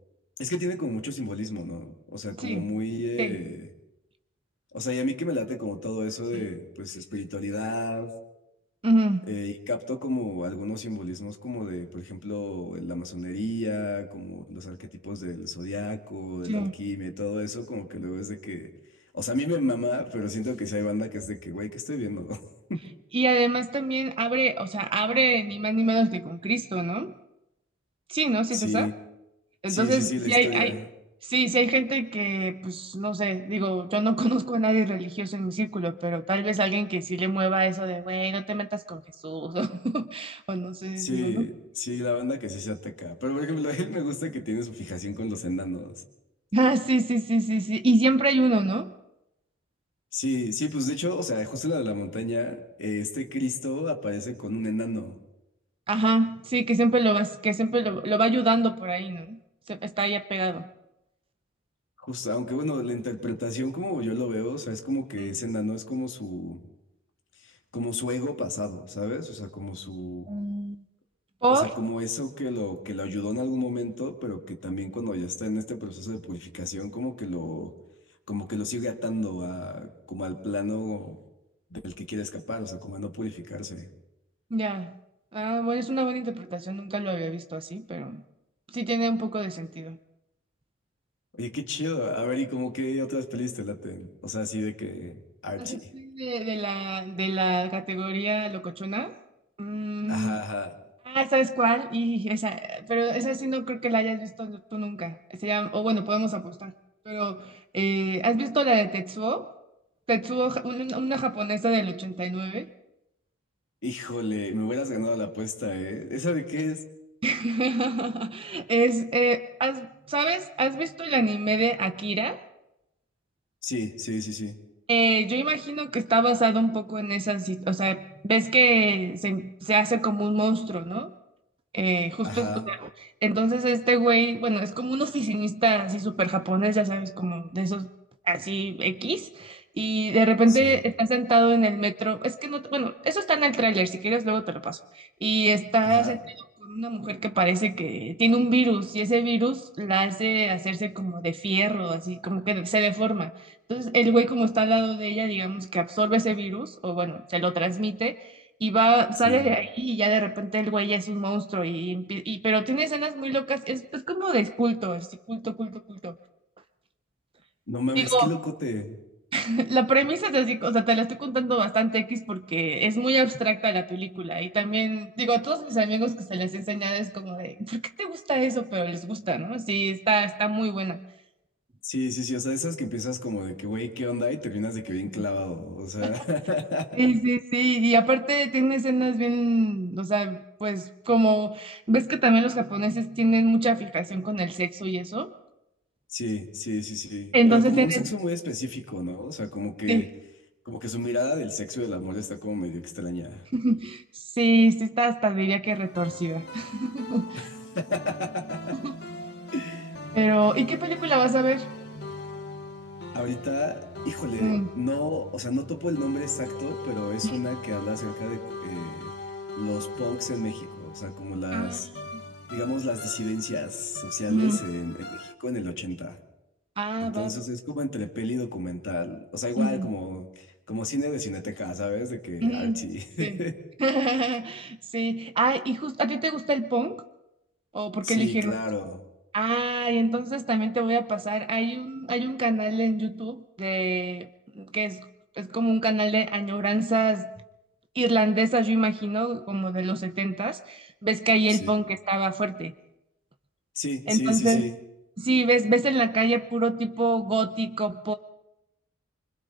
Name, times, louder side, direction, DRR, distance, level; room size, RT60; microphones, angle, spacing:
voice 1, 0.4-3.7 4.7-8.1 9.3-18.7 19.1-22.4 22.7-22.8 28.5-28.9 29.7-30.8 41.0-45.9 50.1-55.2 62.0-66.6 67.7-70.3 71.5-77.7 78.3-81.2 81.7-83.9 91.4-95.2 95.4-95.9 100.1-100.7 113.8-116.8 123.6-124.5 132.2-132.7 140.5-140.8 145.9-146.2 159.2-159.5 167.7-169.0 181.8-186.9 196.1-200.1 200.7-203.4 207.3-207.5 207.7-208.8 209.5-209.9 213.1-219.1 219.6-221.9 222.5-226.2 227.0-233.5 238.0-239.0 251.5-251.7 253.8-254.8, left 2 dB, 70° left, 5 dB, 2.2 m, -31 dB
voice 2, 8.8-9.3 16.5-16.7 23.1-27.1 28.1-28.9 29.6-30.8 31.2-41.5 46.5-48.9 55.9-59.4 59.7-60.6 65.2-65.3 70.3-70.8 71.4-71.7 84.5-84.9 85.3-88.2 88.7-90.0 95.6-99.1 99.6-100.4 101.1-106.7 107.1-109.5 110.1-112.7 117.2-122.4 124.9-131.1 131.7-132.9 133.2-137.9 138.3-146.2 146.6-153.3 153.7-166.1 167.9-168.3 169.3-181.0 186.0-186.2 187.0-195.3 197.3-198.1 199.9-200.0 203.5-207.5 208.8-208.9 210.1-211.7 214.4-214.7 217.2-217.3 221.5-221.8 222.1-222.2 224.3-224.6 226.8-227.3 229.6-229.9 232.4-232.9 233.2-233.4 233.8-237.0 237.7-238.5 239.3-244.3 244.6-245.1 245.4-247.3 247.9-252.7 254.1-254.7 255.2-258.1, right 2 dB, 25° right, 10 dB, 0.7 m, -25 dB
sound 1, 205.7-225.3, left 2 dB, 55° left, 1.6 m, -40 dB
26.0 x 24.5 x 4.1 m, 0.87 s
head